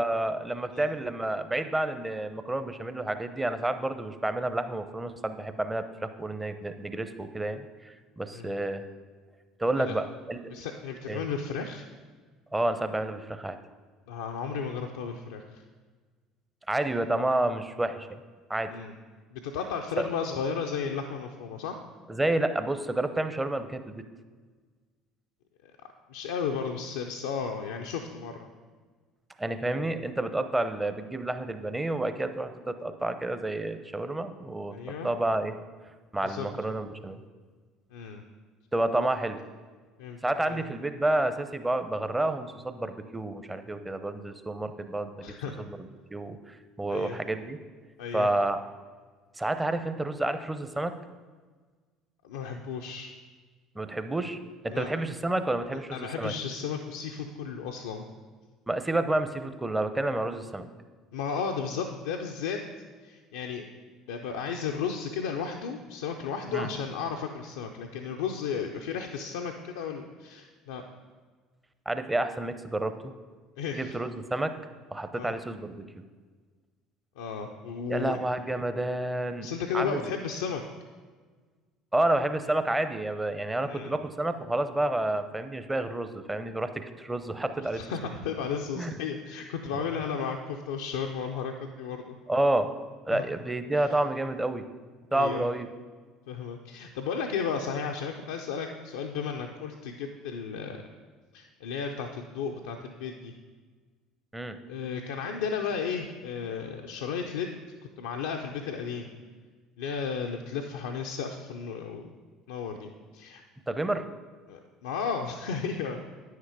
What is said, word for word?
لما بتعمل لما بعيد بقى عن ان المكرونه بالبشاميل والحاجات دي، انا ساعات برضو مش بعملها بلحمه مفرومه، ساعات بحب اعملها بفراخ ونجريسكو نجريسكو وكده يعني. بس آه، تقول لك ال- بقى انت بس هي بتتعمل إيه؟ بالفراخ؟ اه انا ساعات بعملها بالفراخ عادي. آه، انا عمري ما جربتها بالفراخ. عادي بيبقى طعمها مش وحش يعني، عادي. مم. بتتقطع س- الفراخ بقى صغيرة زي اللحمة المفرومة صح؟ زي، لا بص، جربت تعمل شاورما قبل كده في البيت؟ مش قوي برضه، بس بس اه يعني شفت مرة. يعني فاهمني، انت بتقطع ال... بتجيب لحمه البانيه وبعد كده تروح تبدا تقطعها كده زي الشاورما ايوه وتحطها بقى ايه مع بالظبط. المكرونه والبشاميل، امم تبقى طعمها حلو. ساعات فهمتك عندي اه. في البيت بقى اساسي بقى بغرقهم صوصات باربيكيو ومش عارف ايه وكده، بنزل السوبر ماركت بقعد اجيب صوصات باربيكيو ايوه والحاجات دي. ايوه. فساعات عارف انت الرز، عارف رز السمك؟ ما بحبوش. ما بتحبوش؟ انت ما بتحبش السمك ولا ما انا بتحبش ما رز بحبش السمك؟ السمك والسي فود كله اصلا. ما سيبك بقى من السي فود كله، انا بتكلم عن رز السمك. ما اه ده بالظبط ده بالذات. يعني ببقى عايز الرز كده لوحده والسمك لوحده امم عشان اعرف اكل السمك، لكن الرز يبقى فيه ريحة السمك كده وال... لا. عارف ايه احسن ميكس جربته؟ ايه. جبت رز سمك وحطيت عليه اه صوص باربيكيو. اه يا و... لهوي على بس الجمدان، انت كده بقى عامل زي، بتحب السمك. اه انا بحب السمك عادي يعني، ب- يعني انا كنت باكل سمك وخلاص بقى فاهمني، مش باقي غير الرز فاهمني، فرحت جبت الرز وحطيت عليه صوص حطيت باربيكيو. عليه الصوص هي. كنت بعملها انا مع الكفته والشاورما والحركات دي برضه. اه لا بيديها طعم جامد قوي، طعم ايوه رهيب. فاهمك. طب بقول لك ايه بقى صحيح، عشان انا كنت عايز اسالك سؤال، بما انك قلت جبت ال- اللي هي بتاعه الضوء بتاعه البيت دي. امم آه، كان عندي انا بقى ايه آه، شرايط ليد كنت معلقها في البيت القديم، اللي هي اللي بتلف حوالين السقف في النو- وتنور دي. انت جيمر؟ ما اه ايوه.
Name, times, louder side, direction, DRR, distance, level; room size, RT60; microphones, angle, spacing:
voice 1, 0.0-8.8 9.6-10.5 11.1-11.2 12.5-13.6 16.7-18.1 18.5-18.7 20.0-20.1 22.1-24.0 29.4-34.7 35.0-35.5 36.1-37.2 38.7-39.4 40.2-45.3 45.6-47.6 48.1-48.6 49.4-50.9 53.8-54.4 54.6-56.3 58.7-60.7 66.5-66.7 71.9-72.9 73.7-74.5 74.9-75.8 77.9-79.5 79.7-80.0 81.9-87.8 88.8-88.9 92.3-92.7 93.1-94.6 95.1-95.7 104.3-104.6 113.7-114.0, right 1 dB, 15° right, 9 dB, 0.7 m, -29 dB
voice 2, 10.5-11.9 14.1-15.6 18.7-18.9 19.3-21.7 26.1-28.5 34.7-35.1 36.2-36.5 37.9-38.2 40.0-40.2 40.4-40.7 45.2-45.6 46.9-47.2 48.0-48.3 52.2-53.1 54.7-54.9 55.9-58.1 61.1-62.6 63.0-63.6 64.1-70.8 73.6-74.0 75.1-75.3 77.2-78.2 79.4-80.6 83.7-83.9 87.6-92.2 93.1-93.2 95.1-95.4 96.3-100.8 101.3-103.3 104.7-107.5 108.0-109.1 109.8-112.1 112.5-113.4 114.5-116.0, left 6 dB, 75° left, 2 dB, 0.5 m, -34 dB
9.4 x 6.5 x 4.9 m, 1.5 s
hypercardioid pair, 65°, 0 cm